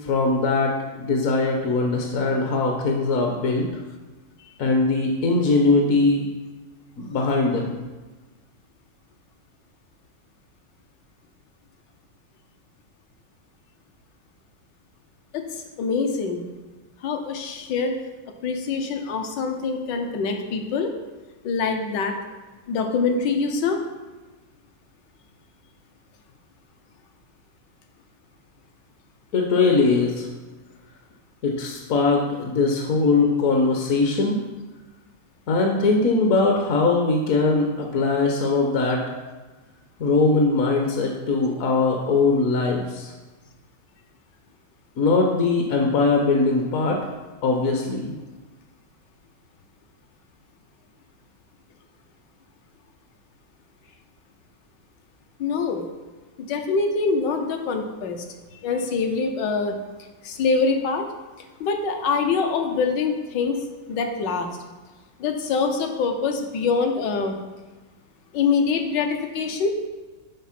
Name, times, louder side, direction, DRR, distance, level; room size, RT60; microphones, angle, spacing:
voice 1, 0.0-3.8 4.6-6.2 7.0-7.7 29.3-30.3 31.4-34.4 35.5-39.0 40.0-43.1 45.0-47.0 47.4-48.1, left 3 dB, 60° left, 1 dB, 1.0 m, -21 dB
voice 2, 15.5-16.4 17.0-17.9 18.4-20.9 21.4-22.1 22.7-23.8 55.4-55.9 56.4-58.2 58.6-59.8 60.2-61.0 61.6-63.6 63.9-64.5 65.2-67.4 68.3-69.7, left 4 dB, 80° left, 4 dB, 1.5 m, -24 dB
7.2 x 4.2 x 5.8 m, 1.2 s
omnidirectional pair, 2.0 m